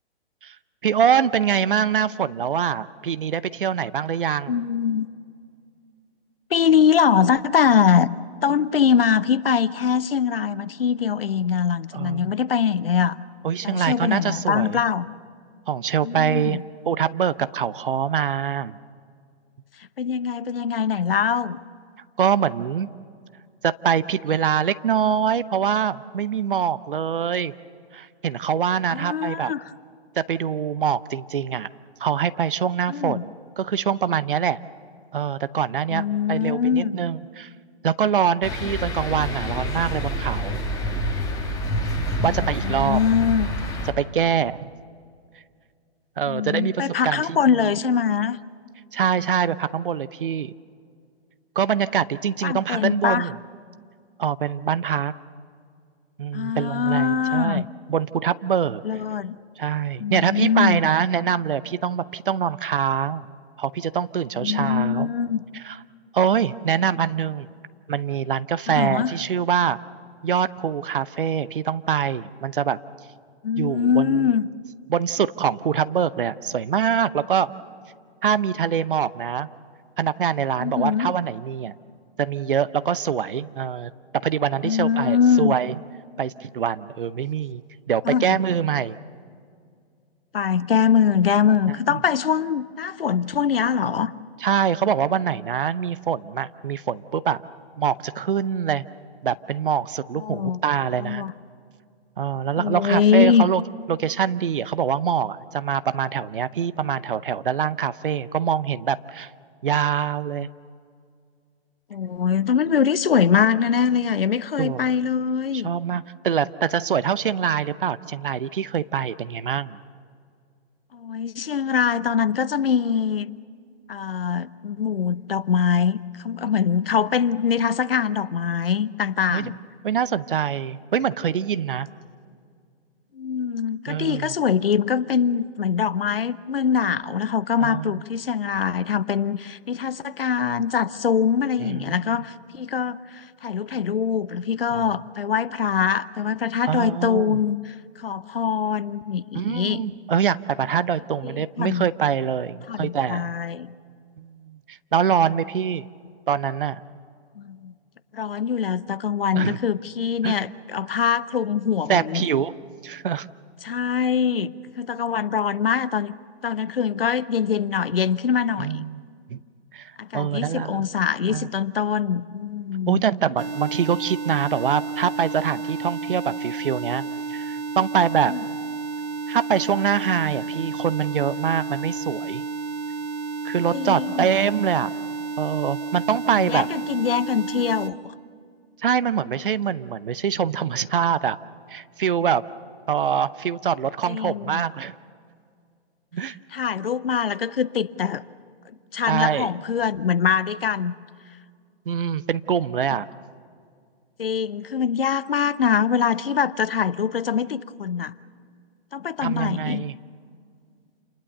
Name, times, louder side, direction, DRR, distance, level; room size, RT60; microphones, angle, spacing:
voice 1, 0.8-4.6 11.9-12.3 13.4-14.8 15.7-16.6 16.9-18.8 22.2-22.9 23.6-27.5 27.9-29.5 30.2-31.7 32.0-33.3 33.6-34.6 35.1-37.5 37.8-40.6 42.2-43.0 44.0-44.7 46.2-47.4 48.9-50.5 51.6-53.3 54.2-55.1 56.2-57.6 57.9-58.8 59.6-63.3 63.6-65.1 65.5-65.8 66.1-67.5 67.9-69.8 70.2-72.8 73.6-74.3 74.9-77.5 78.2-79.5 80.0-81.7 82.2-83.9 84.2-85.7 86.2-87.6 87.9-89.0 91.9-92.0 94.4-97.4 97.8-98.8 99.2-101.2 102.2-103.6 103.9-109.3 109.6-110.5 114.6-114.9 115.5-119.8 129.3-129.6 129.8-131.9 133.9-134.3 137.6-138.0 141.6-142.0 144.7-144.8 146.6-147.4 149.3-153.3 154.2-155.9 156.3-156.8 159.3-159.6 160.2-160.3 161.9-162.6 162.8-163.3 168.6-169.0 169.3-169.4 169.7-170.9 171.3-171.5 172.9-177.0 177.3-178.3 179.3-182.4 183.4-184.9 185.4-186.7 188.8-191.4 191.7-192.4 192.9-195.0 196.1-196.4 199.0-199.5 201.9-203.1 209.2-209.9, right 8 dB, 55° right, 15 dB, 0.7 m, -24 dB
voice 2, 4.5-5.1 6.5-8.1 8.4-13.2 13.6-15.1 16.0-16.6 20.0-21.6 28.9-29.6 32.9-33.2 35.9-37.0 42.2-43.5 46.2-48.4 52.4-53.3 56.3-57.6 58.8-59.4 60.0-60.8 64.4-65.4 68.7-69.1 73.4-74.5 80.6-81.1 84.6-85.5 88.0-88.4 90.3-94.1 100.1-100.6 100.9-101.3 102.6-103.5 111.9-115.7 120.9-123.3 123.9-129.5 133.1-147.6 148.0-149.8 151.2-151.9 152.7-153.7 157.4-157.7 158.1-162.3 163.6-166.1 166.4-168.8 170.0-173.0 178.3-178.4 183.7-184.3 186.4-188.1 194.1-194.6 196.5-198.2 198.7-201.0 204.2-208.1 208.9-209.8, left 7 dB, 60° left, 18 dB, 0.7 m, -23 dB
sound 1, 38.4-43.9, equal, 10° left, 1.8 m, -27 dB
sound 2, 173.4-187.9, right 4 dB, 85° right, 1.7 m, -31 dB
28.0 x 21.0 x 6.8 m, 2.2 s
figure-of-eight pair, 130°, 33 cm